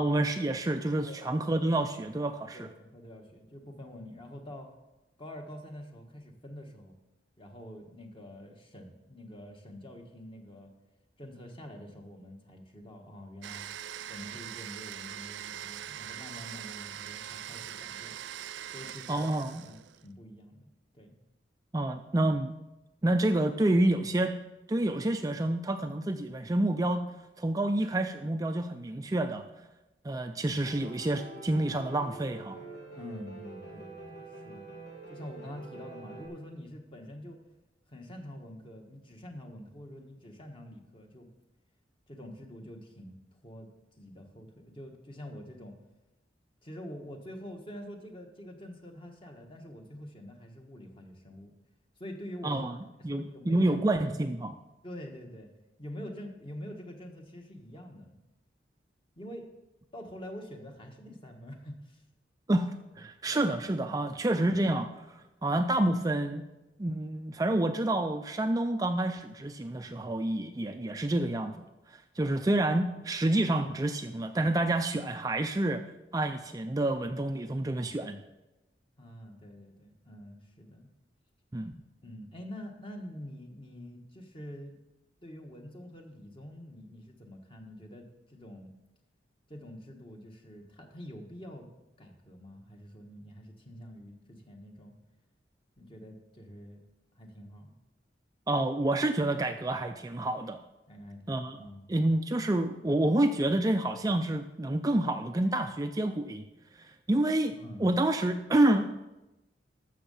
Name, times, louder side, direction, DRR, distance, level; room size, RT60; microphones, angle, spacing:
voice 1, 0.0-2.7 19.1-19.6 21.7-22.6 23.0-24.4 24.7-27.1 27.4-29.4 30.0-32.6 52.4-52.8 53.0-54.5 62.5-64.9 65.4-66.4 66.8-71.5 72.2-75.8 76.1-78.2 81.5-81.7 98.5-100.6 101.3-101.6 101.9-106.4 107.1-107.5 107.8-109.0, right 1 dB, 20° right, 6 dB, 0.4 m, -28 dB
voice 2, 2.5-4.7 5.2-6.9 7.4-10.7 11.2-13.6 14.1-18.2 18.7-20.7 20.9-21.1 32.9-34.7 35.1-37.4 37.9-41.3 42.1-43.1 43.4-43.7 44.0-45.7 46.6-51.5 52.0-52.6 53.0-53.7 54.8-55.5 55.8-58.2 59.2-59.4 59.9-62.0 63.2-63.5 79.0-80.9 82.0-84.8 85.2-88.7 89.5-91.7 92.0-94.9 95.8-96.8 97.1-97.7 100.9-102.0 106.8-106.9 107.5-107.9, equal, 30° left, 3 dB, 1.4 m, -46 dB
Domestic sounds home sounds, 13.4-20.1, right 10 dB, 85° right, 0.4 m, -42 dB
Piano, 30.6-36.3, right 2 dB, 65° left, 2.9 m, -46 dB
14.0 x 6.5 x 5.5 m, 1.0 s
head